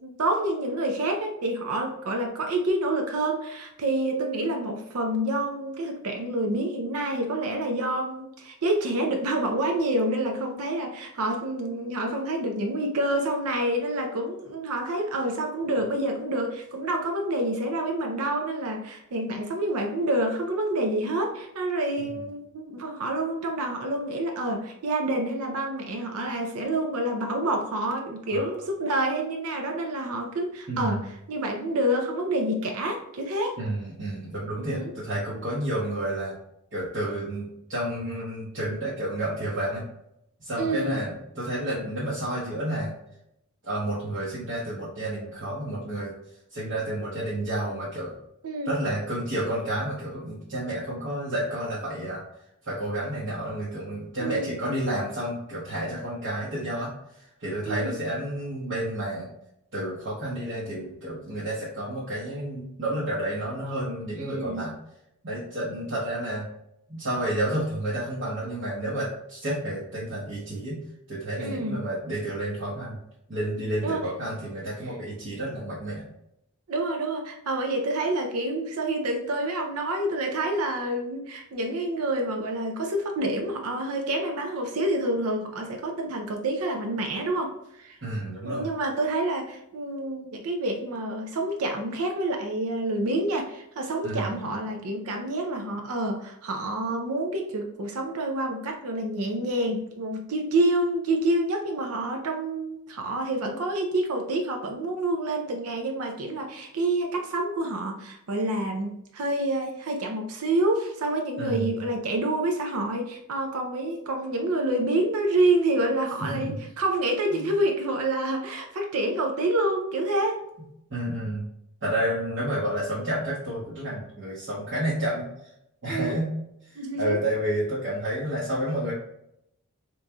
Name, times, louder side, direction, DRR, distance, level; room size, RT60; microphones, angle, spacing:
voice 1, 0.0-33.6 34.6-34.9 40.6-41.0 48.4-48.7 54.2-54.6 57.7-58.0 64.2-64.7 71.4-71.8 73.8-74.1 76.7-88.0 88.4-120.4 125.9-126.1 126.8-127.2, right 1 dB, 80° right, 3 dB, 0.6 m, -28 dB
voice 2, 30.7-31.1 33.6-36.4 36.7-39.8 40.4-42.9 43.6-46.1 46.5-48.1 48.7-52.2 52.6-59.3 59.7-64.7 65.2-66.5 66.9-70.8 71.1-73.0 73.3-76.1 88.0-88.7 94.0-94.5 111.4-111.7 116.3-116.6 117.3-117.5 120.9-121.5 121.8-125.3 125.8-126.3 126.6-128.9, right 1 dB, 55° right, -7 dB, 0.9 m, -30 dB
3.9 x 3.0 x 2.3 m, 0.79 s
head